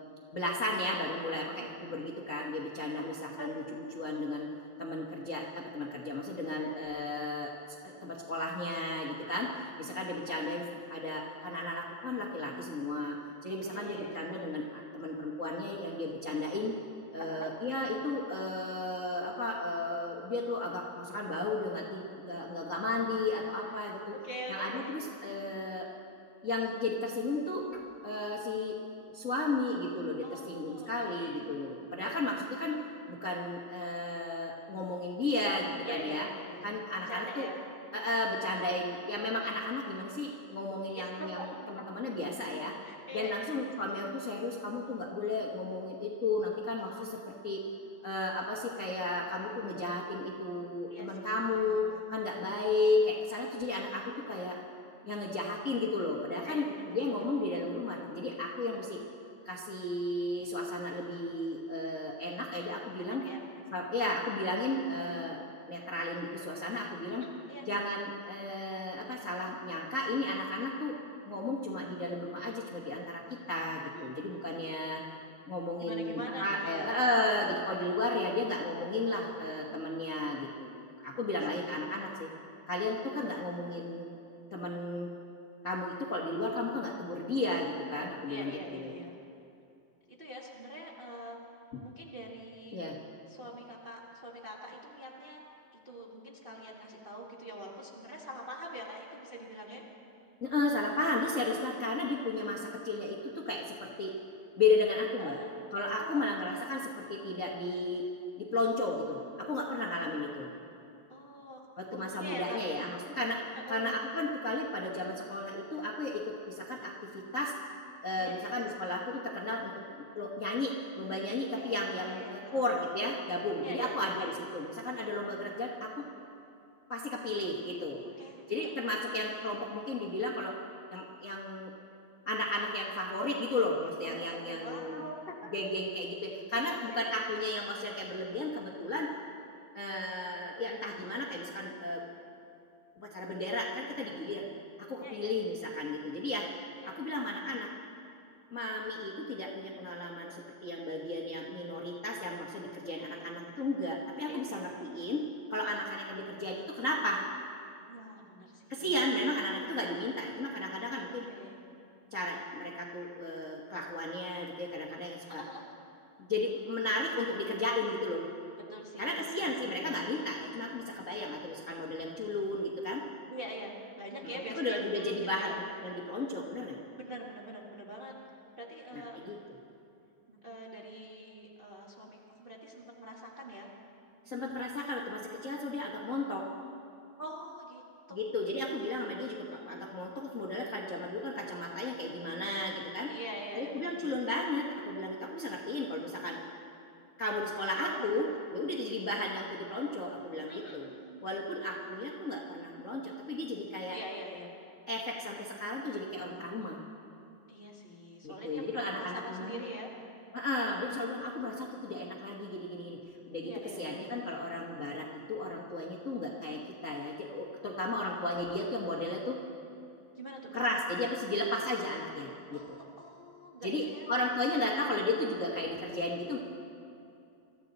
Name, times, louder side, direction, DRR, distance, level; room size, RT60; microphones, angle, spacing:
voice 1, 0.3-4.5 4.8-10.6 10.9-13.2 13.4-16.7 17.1-24.1 24.5-25.8 26.4-28.8 29.1-32.8 33.1-36.3 36.6-37.5 37.9-42.7 43.1-47.6 48.0-54.6 55.0-59.0 59.4-63.2 63.7-65.4 65.7-67.3 67.7-71.0 71.2-75.0 75.5-82.3 82.7-84.1 84.5-85.1 85.6-88.9 91.7-91.9 92.7-92.9 100.4-104.1 104.6-105.4 105.7-108.0 108.4-110.5 111.8-113.4 113.7-117.5 118.0-126.1 126.9-128.0 128.5-130.6 130.9-131.7 132.3-135.0 135.5-139.1 139.7-142.0 143.0-144.5 144.8-146.5 146.8-147.7 148.5-155.2 155.5-157.2 158.7-161.2 162.1-165.4 166.2-168.2 169.0-173.0 174.3-176.8 178.9-179.4 184.2-186.5 188.1-193.1 193.5-196.4 197.2-200.9 201.2-204.0 204.9-206.8 208.2-209.6 210.3-213.5 213.8-219.4 220.5-222.8 223.6-226.4, left 2 dB, 60° left, -3 dB, 0.8 m, -34 dB
voice 2, 3.4-3.8 6.1-6.3 6.6-6.8 10.1-10.5 13.6-14.2 17.2-17.5 23.7-25.0 30.2-31.6 35.8-36.7 37.1-37.6 40.9-41.9 42.8-43.5 46.8-47.3 50.9-52.0 56.4-57.3 63.0-63.8 67.1-67.7 73.9-74.4 75.8-77.0 81.1-82.0 88.3-89.2 90.1-91.4 91.8-92.8 93.3-95.4 95.7-99.8 105.2-105.5 106.0-106.7 110.0-110.1 111.1-111.6 111.9-112.8 113.5-114.0 118.2-118.5 121.5-122.8 123.6-124.1 128.2-129.1 134.0-135.5 136.8-137.4 143.0-143.3 144.9-145.4 146.4-147.0 153.0-153.3 154.3-154.9 156.0-156.1 157.9-158.9 161.1-161.6 165.2-165.7 168.7-170.1 173.3-175.5 177.0-178.1 178.6-179.2 180.3-183.7 187.2-187.8 188.1-189.3 193.1-194.1 197.7-198.1 200.4-201.3 203.9-204.5 207.5-209.9 213.4-214.0 220.1-220.6 222.5-224.1 224.5-225.0, equal, 35° right, -4 dB, 0.9 m, -45 dB
24.5 x 14.5 x 4.0 m, 2.6 s
omnidirectional pair, 3.4 m